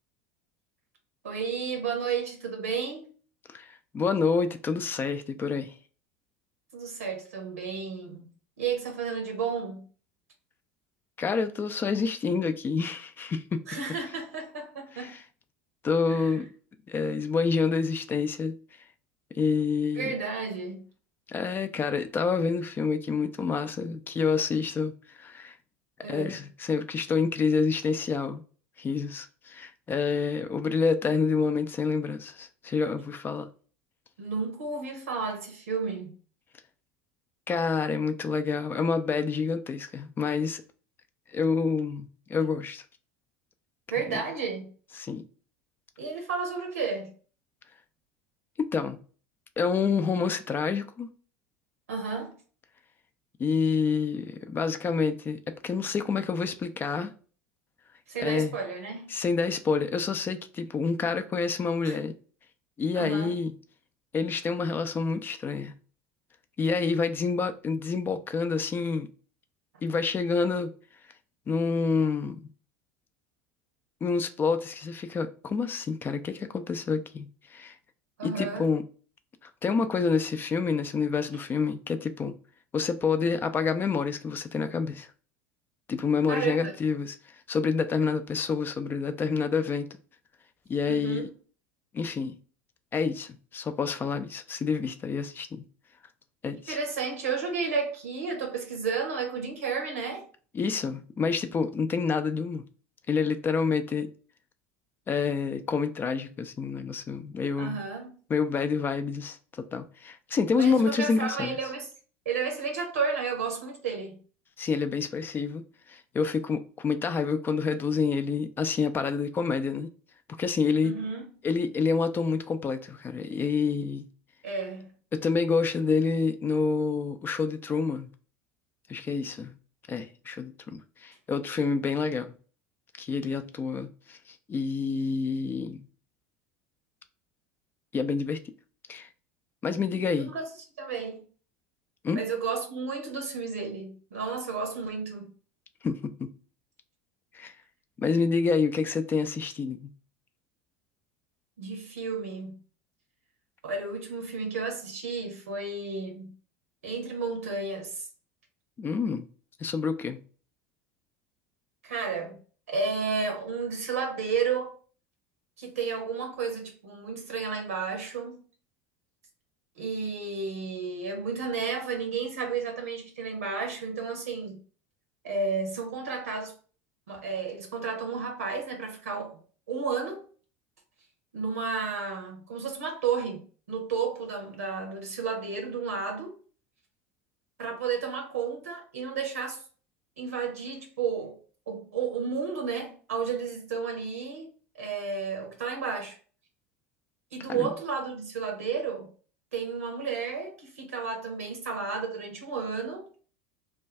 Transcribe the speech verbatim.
Oi, boa noite, tudo bem? Boa noite, tudo certo e por aí? Tudo certo também. E aí, o que você tá fazendo de bom? Cara, eu tô só existindo aqui. Tô é, esbanjando a existência e... Verdade. É, cara, eu tava vendo um filme aqui muito massa que eu assisto é, Ah, sempre que estou em crise existencial. Risos. É, O Brilho Eterno de uma Mente Sem Lembranças. Você já ouviu falar? nunca ouvi falar desse filme. Cara, é muito legal. É uma bad gigantesca, mas eu, eu gosto. É, Verdade? sim. E ele fala sobre o quê? Então, é um romance trágico Aham. e basicamente é porque eu não sei como é que eu vou explicar Sem dar é, spoiler, né? sem dar spoiler. Eu só sei que tipo um cara conhece uma mulher e Aham. aí eles têm uma relação muito estranha. E aí vai desemba- desembocando assim e vai chegando num uns plots que você fica, como assim, cara? O que é que aconteceu aqui? E Aham. tipo, tem uma coisa nesse filme, nesse universo do filme, que é tipo, você pode apagar memórias que você tem na cabeça. Tipo, memórias Caramba. negativas sobre determinada pessoa, sobre determinado evento. E Uhum. aí, enfim, é isso. Só posso falar isso. Se divirta aí assistindo. É isso. Interessante. Eu joguei ele aqui, eu tô pesquisando, é com o Jim Carrey, né? Isso, mas tipo, não tem nada de humor. Ele é literalmente é, come trágico, assim, um negócio meio, Aham. meio bad vibes total. Sim, tem uns Mas de momentos qualquer forma, ele é um, engraçados. ex- ele é um excelente ator, né? Eu gosto muito dele. Sim, ele é bem expressivo. Eu fico com muita raiva quando reduzem ele, assim, a parada de comédia, né? Porque, assim, ele, Uhum. ele, ele é um ator muito completo, cara. E É. eu também gosto dele no O Show de Truman. Acho que é isso. É, O Show de Truman. É outro filme bem legal, que ele atua e, e é bem divertido. Mas me diga aí, Nunca assisti também. Mas hum? eu gosto muito dos filmes dele. Nossa, eu gosto muito. Mas me diga aí, o que é que você tem assistido? De filme. Olha, o último filme que eu assisti foi Entre Montanhas. Hum, é sobre o quê? Cara, é um desfiladeiro que tem alguma coisa, tipo, muito estranha lá embaixo. E é muita névoa, ninguém sabe exatamente o que tem lá embaixo. Então, assim, é, são contratados, é, eles contratam um rapaz, né, pra ficar um ano numa, como se fosse uma torre, no topo da, da- do desfiladeiro, de um lado, para poder tomar conta e não deixar invadir, tipo, o, o, o mundo, né, onde eles estão ali, é, o que tá lá embaixo. E do Cara, outro lado do desfiladeiro, tem uma mulher que fica lá também instalada durante um ano,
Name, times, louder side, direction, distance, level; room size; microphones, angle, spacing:
voice 1, 1.2-3.1 6.7-8.3 8.6-9.9 13.7-15.2 16.1-16.4 19.9-20.9 26.0-26.4 34.2-36.1 43.9-44.7 46.0-47.1 51.9-52.4 58.1-59.1 61.8-62.0 62.9-63.3 78.2-78.7 86.3-86.7 90.9-91.3 96.7-100.2 107.6-108.2 110.5-111.9 112.2-114.2 120.8-121.3 124.4-124.9 140.2-140.5 140.8-141.2 142.1-145.3 151.6-152.6 153.6-156.3 156.8-158.1 161.8-162.4 162.7-164.7 165.6-168.4 169.8-174.6 175.2-176.5 177.1-179.4 179.7-180.2 181.3-186.3 187.6-189.6 190.2-191.4 191.7-194.5 194.8-196.2 197.3-199.1 199.5-203.1, right 5 dB, 80° right, 0.7 m, -32 dB
voice 2, 3.5-5.7 11.2-13.6 15.0-15.1 15.8-16.5 16.9-18.5 19.3-20.1 21.3-24.9 25.2-25.5 26.1-28.4 28.8-33.5 37.5-40.6 41.3-42.8 45.0-45.2 48.6-49.0 49.6-51.1 53.4-57.1 58.2-58.5 59.1-62.1 62.8-63.5 64.1-65.7 66.6-69.1 69.8-70.7 71.5-72.4 74.0-77.8 78.2-78.8 79.4-82.3 82.7-85.1 85.9-87.2 87.5-90.0 90.7-91.3 91.9-92.4 92.9-95.6 96.4-96.8 100.5-102.6 103.1-104.1 105.1-107.8 108.3-109.4 109.7-111.6 114.6-115.6 115.9-119.9 120.4-120.9 121.4-124.1 125.1-128.1 128.9-129.5 129.9-132.3 133.0-135.8 137.9-138.4 138.9-139.1 139.6-140.3 142.0-142.2 145.8-146.3 147.3-147.5 148.0-149.9 158.8-159.2 159.6-160.2 197.5-197.7, left 5 dB, 25° left, 0.4 m, -28 dB
2.5 x 2.3 x 3.2 m
hypercardioid pair, 75°, 8 cm